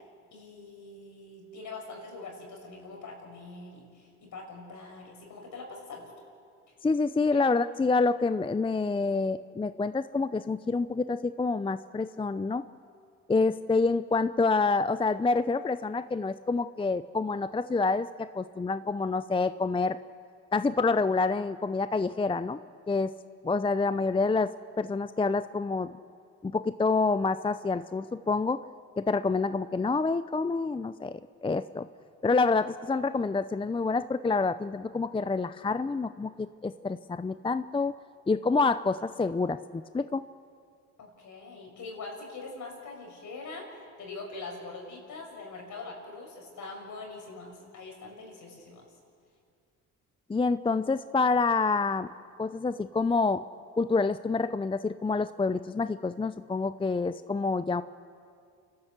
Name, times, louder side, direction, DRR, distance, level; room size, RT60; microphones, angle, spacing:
voice 1, 0.3-6.1 7.3-7.4 41.0-48.9, left 3 dB, 65° left, 1 dB, 6.2 m, -43 dB
voice 2, 6.8-12.6 13.3-20.0 20.5-22.6 22.9-23.1 23.4-25.9 26.4-28.6 29.0-31.9 32.2-37.9 38.3-40.2 50.3-52.1 52.4-53.4 53.8-57.8, left 3 dB, 15° left, 13 dB, 0.6 m, -27 dB
28.5 x 12.5 x 8.1 m, 2.3 s
supercardioid pair, 70°, 33 cm